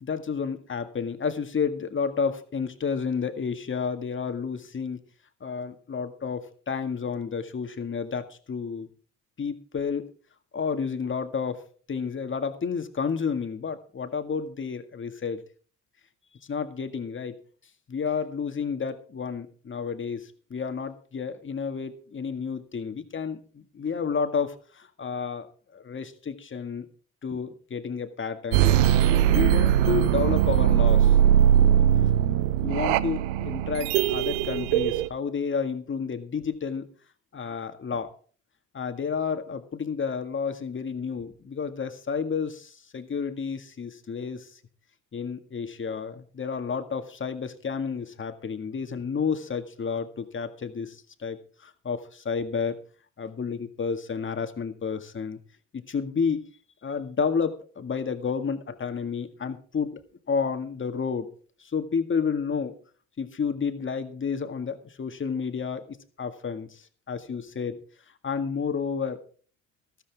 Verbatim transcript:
That's one happening. As you said, a lot of youngsters in the Asia they are losing a lot of times on the social media. That's true. People are using lot of things. A lot of things is consuming, but what about their result? It's not getting right. We are losing that one nowadays. We are not ge- innovate any new thing. We can. We have a lot of uh, restriction to getting a pattern. We want to develop our laws. We want to interact with other countries how they are improving the digital uh, law. Uh, they are uh, putting the laws in very new because the cyber security is less in Asia. There are a lot of cyber scamming is happening. There is no such law to capture this type of cyber uh, bullying person, harassment person. It should be uh, developed by the government autonomy and put on the road so people will know if you did like this on the social media it's offense as you said. And moreover,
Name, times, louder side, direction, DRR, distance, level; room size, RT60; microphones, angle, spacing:
voice 1, 0.0-5.0 5.4-8.9 9.4-10.1 10.5-11.6 11.9-15.4 16.5-17.4 17.9-26.9 27.2-28.8 29.3-31.2 32.3-36.9 37.3-38.1 38.7-44.5 45.1-52.8 53.2-55.4 55.7-56.4 56.8-60.0 60.3-61.3 61.6-62.7 63.2-67.8 68.2-69.2, left 6 dB, 35° left, 8 dB, 1.9 m, -31 dB
sound 1, 28.5-35.1, right 10 dB, 85° right, 0.7 m, -21 dB
13.5 x 13.5 x 3.5 m, 0.42 s
hypercardioid pair, 65°, 36 cm